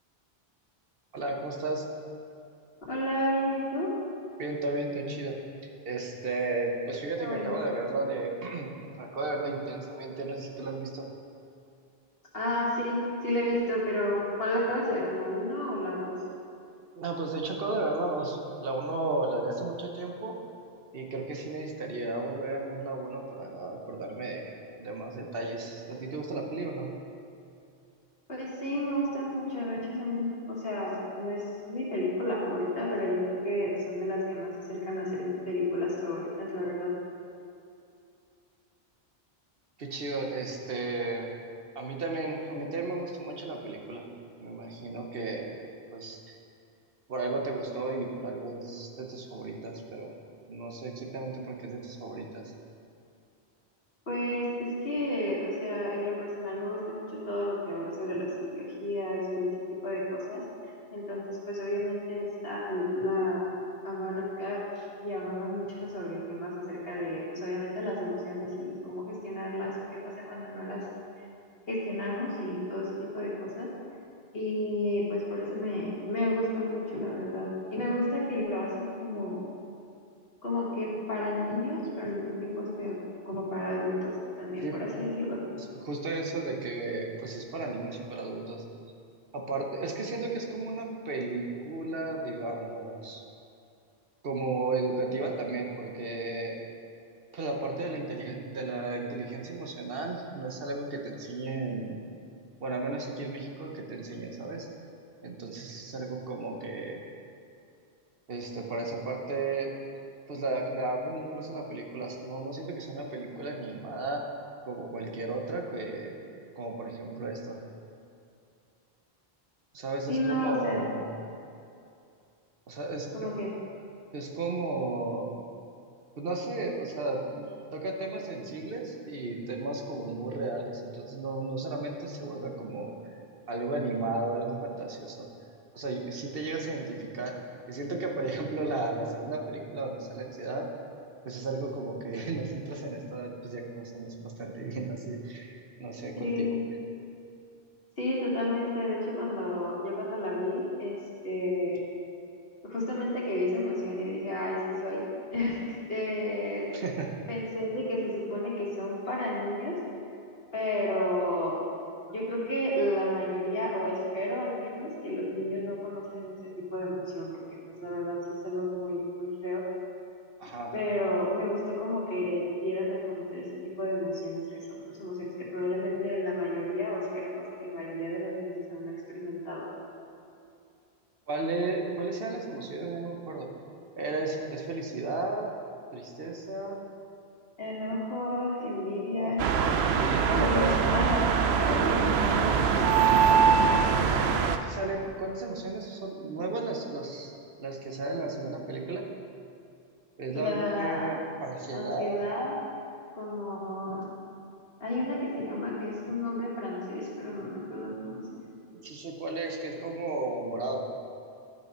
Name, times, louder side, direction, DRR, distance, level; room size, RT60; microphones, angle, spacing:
voice 1, 1.1-1.9 4.4-5.4 5.8-11.1 17.0-20.4 20.9-24.5 24.8-26.9 39.8-41.3 41.7-44.0 44.4-45.5 45.9-46.4 47.1-50.1 50.5-52.5 84.6-84.8 85.6-88.6 89.3-93.2 94.2-96.6 97.3-102.1 102.6-104.7 105.2-107.0 108.3-109.7 110.3-114.2 114.7-116.2 116.6-117.6 119.7-121.1 122.7-123.3 124.1-125.4 126.2-133.2 133.5-135.3 135.7-137.4 137.7-140.7 141.2-146.6 156.7-157.1 170.4-170.7 181.3-183.5 184.0-185.5 185.9-186.8 189.1-190.8 191.7-192.0 194.0-197.3 197.6-199.0 200.2-202.3 205.0-205.2 208.7-210.9, right 3 dB, 65° right, 1 dB, 1.2 m, -34 dB
voice 2, 2.9-3.9 7.2-7.6 12.3-16.2 28.3-36.9 54.1-59.5 59.8-60.4 60.9-63.5 63.8-70.8 71.7-73.7 74.3-79.4 80.4-83.0 83.3-85.4 120.1-120.9 123.1-123.5 146.2-146.6 148.0-151.0 151.2-151.8 152.6-155.0 155.3-156.7 157.3-159.8 160.5-161.6 162.1-166.4 166.7-167.4 167.8-168.2 168.4-169.6 170.7-173.4 173.8-174.4 174.9-179.7 187.6-189.4 190.3-191.3 191.5-193.0 200.3-201.2 201.7-202.5 203.1-204.1 204.8-208.6, left 1 dB, 70° left, -5 dB, 2.1 m, -32 dB
sound 1, 189.4-194.6, right 6 dB, 90° right, 0.8 m, -23 dB
11.5 x 6.3 x 4.4 m, 2.5 s
omnidirectional pair, 1.0 m